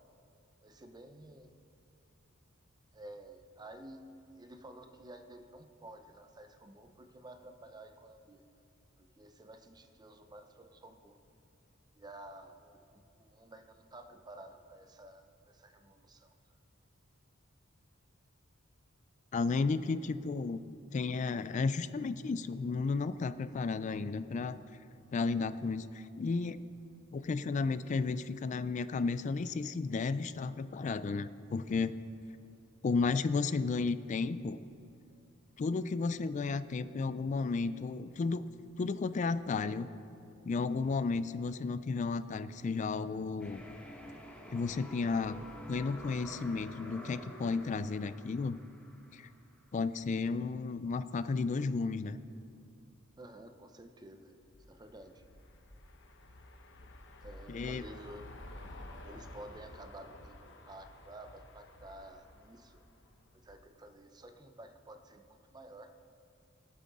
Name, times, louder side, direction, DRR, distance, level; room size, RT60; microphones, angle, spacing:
voice 1, 0.6-1.6 2.9-8.4 9.0-11.2 12.0-16.3 53.2-54.4 54.7-55.2 56.8-56.9 57.2-58.3 59.0-62.8 63.3-65.9, right 1 dB, 20° right, 7 dB, 0.6 m, -52 dB
voice 2, 19.3-20.6 20.9-24.6 25.1-26.6 27.1-31.9 32.8-34.6 35.6-38.4 38.8-39.9 40.4-43.6 44.5-45.4 45.7-48.6 49.1-49.3 49.7-52.2 57.5-57.8, left 4 dB, 35° left, 14 dB, 0.3 m, -33 dB
sound 1, 43.4-49.3, left 1 dB, 5° left, 1.1 m, -49 dB
sound 2, 54.4-63.7, left 1 dB, 60° left, 0.9 m, -52 dB
18.0 x 7.8 x 3.6 m, 2.5 s
head